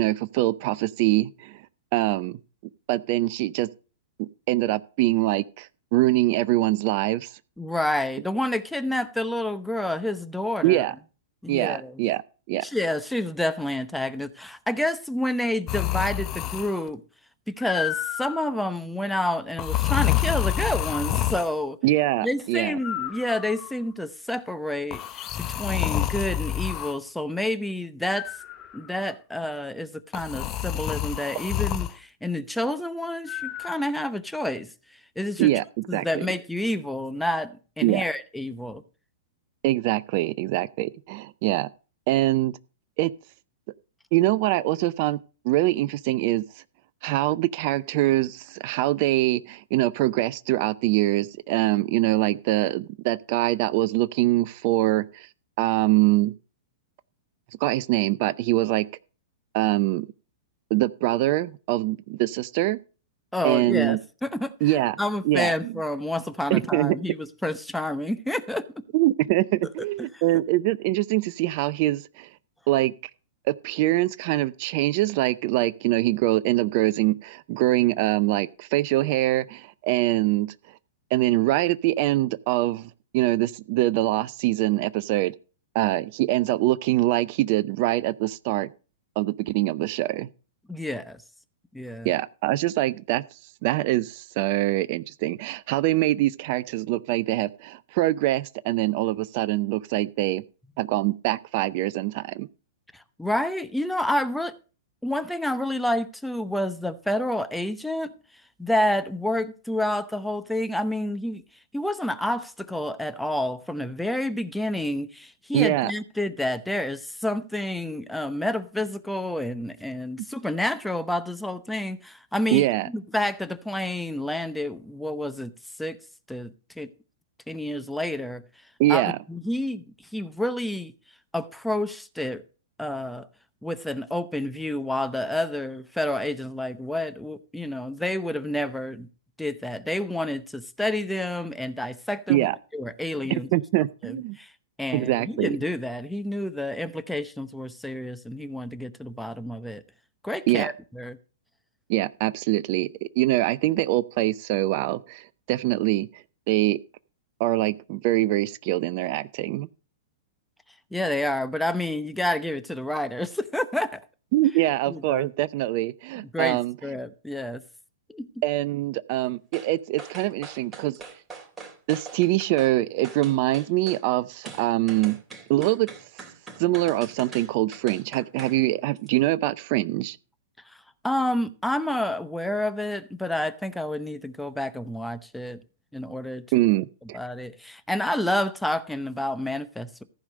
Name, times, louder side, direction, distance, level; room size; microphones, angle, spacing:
voice 1, 0.0-1.6 1.9-2.4 2.9-3.7 4.2-7.4 10.6-10.9 11.5-12.2 12.5-12.7 21.8-22.8 35.4-36.1 37.8-38.0 39.6-41.7 42.1-42.6 43.0-43.1 44.1-45.2 45.4-46.4 47.0-55.3 55.6-56.3 57.6-58.9 59.5-60.1 60.7-62.8 63.4-64.0 64.6-65.0 65.2-65.7 66.5-67.0 68.9-72.3 72.7-72.9 73.5-80.5 81.1-85.3 85.7-88.7 89.2-90.3 92.0-93.2 93.6-100.4 100.8-102.5 115.5-115.9 122.5-122.9 128.8-129.2 142.3-142.6 143.5-144.4 144.9-145.5 150.5-150.7 151.9-156.1 156.5-156.8 157.4-159.7 164.3-166.7 168.4-171.0 171.9-175.2 175.5-175.9 176.6-180.2 186.5-187.2, right 17 dB, 50° right, 0.5 m, -24 dB
voice 2, 7.6-10.8 11.4-12.0 12.6-17.0 17.5-21.8 22.2-25.2 25.6-28.3 28.7-34.7 35.2-35.5 35.9-38.8 63.3-64.5 65.0-68.6 70.0-70.1 70.3-70.4 90.7-91.2 91.7-92.1 102.9-104.5 105.0-108.1 108.6-111.4 111.7-122.7 122.9-125.5 125.8-126.0 126.3-126.9 127.5-128.4 128.9-129.0 129.3-129.8 130.1-130.9 131.3-132.4 132.8-133.3 133.6-139.1 139.4-143.5 144.0-144.5 144.8-149.8 150.2-151.2 160.9-164.0 164.9-165.3 166.3-167.6 168.1-168.3 181.0-185.6 185.9-186.5 187.1-190.0, left 1 dB, 5° left, 0.8 m, -29 dB
sound 1, 15.7-16.9 17.6-18.5 19.6-21.5 22.8-23.8 24.9-27.0 28.2-28.9 30.1-32.0 33.3-33.7, left 13 dB, 30° left, 0.7 m, -28 dB
sound 2, 169.5-169.7 170.0-172.7 173.0-174.0 174.5-178.6 179.0-179.1, right 4 dB, 15° right, 3.6 m, -42 dB
14.5 x 5.0 x 6.4 m
hypercardioid pair, 120°, 0 cm